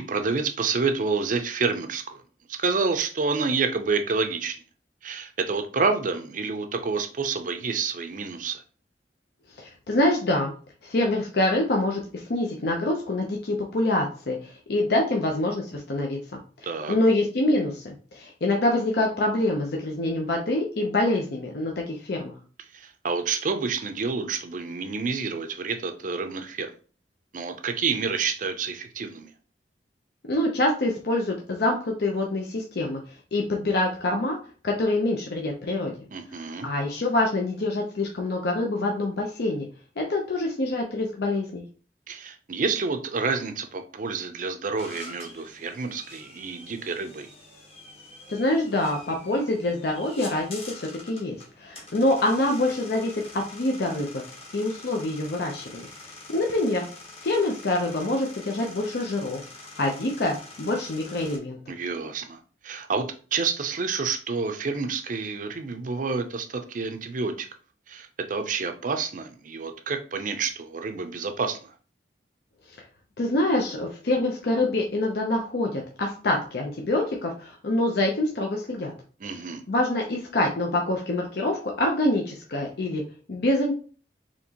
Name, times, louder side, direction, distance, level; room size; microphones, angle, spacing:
voice 1, 0.0-2.2 2.5-4.6 5.0-8.6 16.6-17.0 22.7-26.7 27.3-29.3 36.1-36.7 42.1-47.3 61.7-67.5 67.9-71.7 79.2-79.6, right 4 dB, 50° right, 0.5 m, -28 dB
voice 2, 9.6-10.5 10.8-16.2 16.9-22.3 30.3-33.0 33.3-34.4 34.6-35.9 36.4-39.7 40.0-41.6 48.3-54.2 54.5-55.9 56.3-56.9 57.2-59.4 59.8-61.6 73.2-78.9 79.7-83.0 83.3-83.7, left 2 dB, 65° left, 0.6 m, -25 dB
sound 1, 44.8-61.4, left 2 dB, 35° left, 1.1 m, -45 dB
4.3 x 3.0 x 2.8 m
head